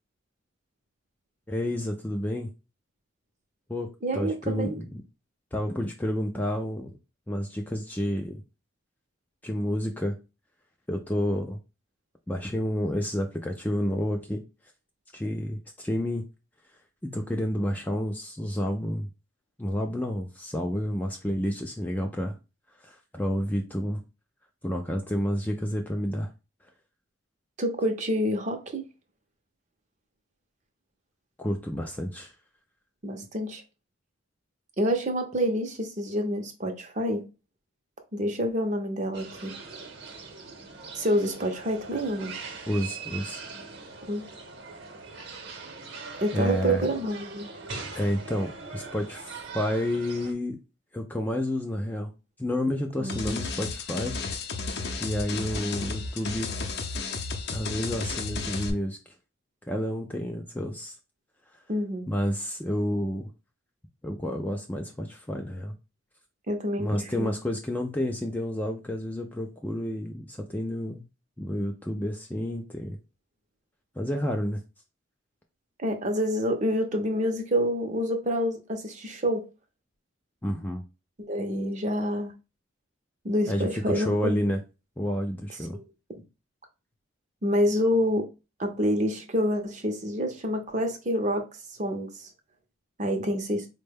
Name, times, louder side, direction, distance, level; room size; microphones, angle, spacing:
voice 1, 1.5-2.5 3.7-5.0 5.5-7.0 7.3-8.4 9.4-10.2 10.9-11.6 12.3-14.4 15.1-16.2 17.0-19.1 19.6-22.3 22.8-24.0 24.6-26.3 31.4-32.3 42.7-43.4 46.3-46.9 47.9-50.6 50.9-52.1 52.4-54.2 55.0-56.5 57.5-59.0 59.7-60.9 62.1-63.3 64.0-65.7 66.8-71.0 71.4-73.0 74.0-74.6 80.4-80.8 83.5-84.6 85.0-85.8, equal, 10° left, 0.3 m, -30 dB
voice 2, 4.0-4.8 27.6-28.8 33.0-33.6 34.8-37.2 38.1-39.6 40.9-42.3 44.1-44.3 46.2-47.5 53.0-53.5 61.7-62.1 66.5-67.3 75.8-79.5 81.3-82.3 83.2-84.3 85.7-85.9 87.4-88.3 88.6-92.3 93.0-93.7, equal, 35° right, 0.6 m, -27 dB
sound 1, 39.1-50.3, right 4 dB, 55° right, 0.9 m, -41 dB
sound 2, 53.1-58.7, left 4 dB, 55° left, 0.6 m, -33 dB
4.2 x 2.2 x 3.3 m
head